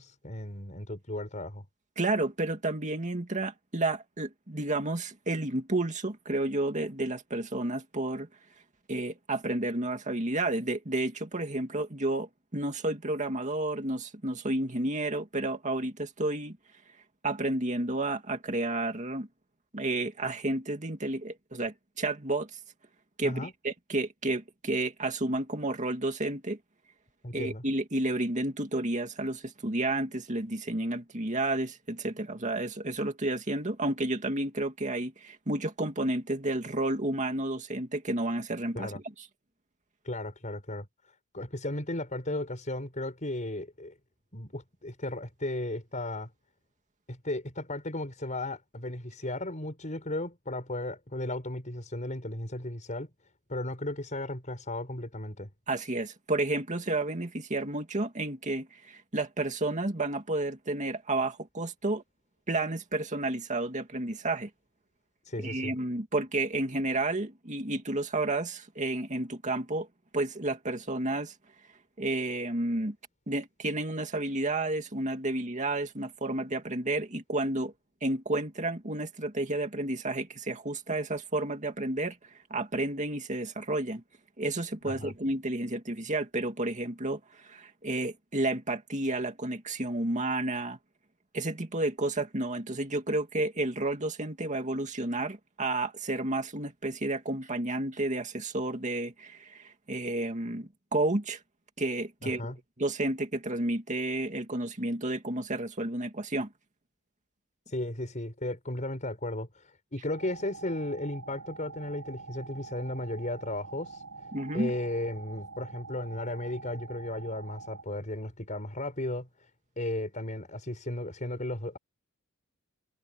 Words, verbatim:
en, en tu lugar de trabajo. Claro, pero también entra la, l- digamos, el impulso, creo yo, de, de las personas por eh, aprender nuevas habilidades. De, de hecho, por ejemplo, yo no soy programador, no, s- no soy ingeniero, pero ahorita estoy aprendiendo a, a crear eh, agentes de inteligencia, o sea, chatbots que, Ajá, brinde- que, que, que asuman como rol docente eh, entiendo. y, le, y le brinden tutorías a los estudiantes, les diseñen actividades, etcétera. O sea, eso, eso lo estoy haciendo, aunque yo también creo que hay muchos componentes del rol humano docente que no van a ser Claro, reemplazados. claro, claro, claro. Co- Especialmente en la parte de educación, creo que eh, us- este, ro- este, esta, este, esta parte como que se va a beneficiar mucho, yo creo, para poder, de la automatización de la inteligencia artificial, pero no creo que se haya reemplazado completamente. Así es. Por ejemplo, se va a beneficiar mucho en que las personas van a poder tener a bajo costo planes personalizados de aprendizaje. Sí, sí, sí. Em, porque en general, y, y tú lo sabrás en, en tu campo, pues las personas em, de- tienen unas habilidades, unas debilidades, unas formas de aprender y cuando encuentran una estrategia de aprendizaje que se ajusta a esas formas de aprender, aprenden y se desarrollan. Eso se puede hacer Ajá. con inteligencia artificial, pero por ejemplo, eh, la empatía, la conexión humana, ese tipo de cosas no. Entonces yo creo que el rol docente va a evolucionar a ser más una especie de acompañante, de asesor, de eh, coach que, que un Ajá. docente que transmite el conocimiento de cómo se resuelve una ecuación. Sí, sí, sí, estoy completamente de acuerdo. Y creo que ese es el, el impacto que va a tener la inteligencia artificial en la mayoría de trabajos. Ujú. Em, por ejemplo, en el área médica yo creo que va a ayudar más a poder diagnosticar más rápido. Eh, también así siendo, siendo que los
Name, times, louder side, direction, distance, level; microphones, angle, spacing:
voice 1, 0.0-1.6 23.2-23.5 27.2-27.6 38.7-39.0 40.0-40.9 41.3-43.9 44.3-46.3 47.1-53.1 53.5-55.5 65.3-65.7 84.8-85.1 102.2-102.6 107.7-114.0 114.5-119.3 119.8-121.8, left 1 dB, 35° left, 5.7 m, -35 dB
voice 2, 2.0-8.3 8.9-16.6 17.2-19.3 19.7-22.6 23.2-26.6 27.3-38.9 55.7-62.0 62.5-64.5 65.4-69.9 70.1-71.3 72.0-73.0 73.3-77.7 78.0-84.0 84.4-90.8 91.3-101.4 101.8-106.5 114.3-114.7, right 2 dB, 35° right, 2.3 m, -31 dB
sound 1, 110.1-117.8, right 4 dB, 90° right, 6.6 m, -45 dB
head